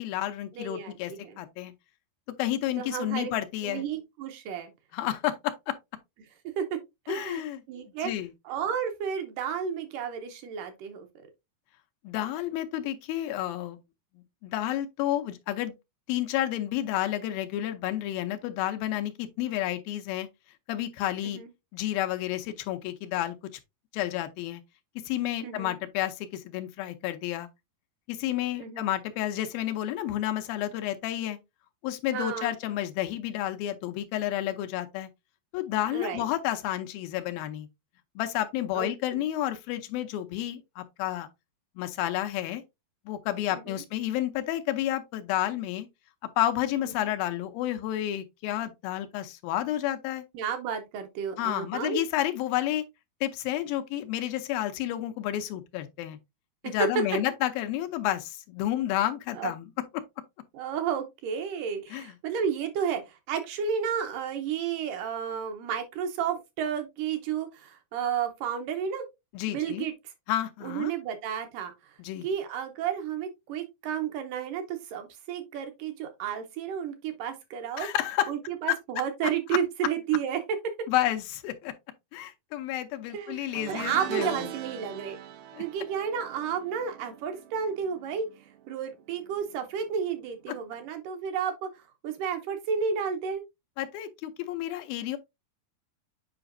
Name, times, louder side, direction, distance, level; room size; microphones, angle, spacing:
voice 1, 0.0-1.7 2.4-3.9 4.9-5.7 7.1-7.6 8.0-8.3 12.0-13.8 14.4-15.7 16.1-20.3 20.7-21.4 21.7-23.4 23.9-24.6 25.1-27.5 28.1-31.4 31.8-35.1 35.5-37.7 38.2-41.3 41.8-42.6 43.1-45.9 46.4-50.2 51.4-52.8 53.2-56.2 56.6-59.7 61.9-62.1 69.3-69.9 70.3-70.9 72.0-72.3 77.8-78.3 80.9-81.7 82.1-84.5 85.5-85.6 93.8-95.2, left 13 dB, 80° left, 2.4 m, -30 dB
voice 2, 0.5-1.4 2.8-3.3 3.6-4.7 6.6-6.8 7.1-7.4 7.7-8.1 8.5-11.1 21.3-21.5 25.4-25.8 28.6-28.9 32.1-32.5 35.9-36.2 38.8-38.9 43.5-43.8 50.3-52.0 56.6-56.7 59.3-59.5 60.5-69.0 69.5-69.9 70.6-71.7 72.2-77.9 78.3-80.4 83.1-85.2 85.6-88.3 88.7-93.4, right 7 dB, 75° right, 2.2 m, -32 dB
sound 1, 83.6-89.0 89.2-89.6 90.8-90.9, right 11 dB, 90° right, 2.6 m, -41 dB
7.8 x 5.0 x 2.5 m
omnidirectional pair, 4.2 m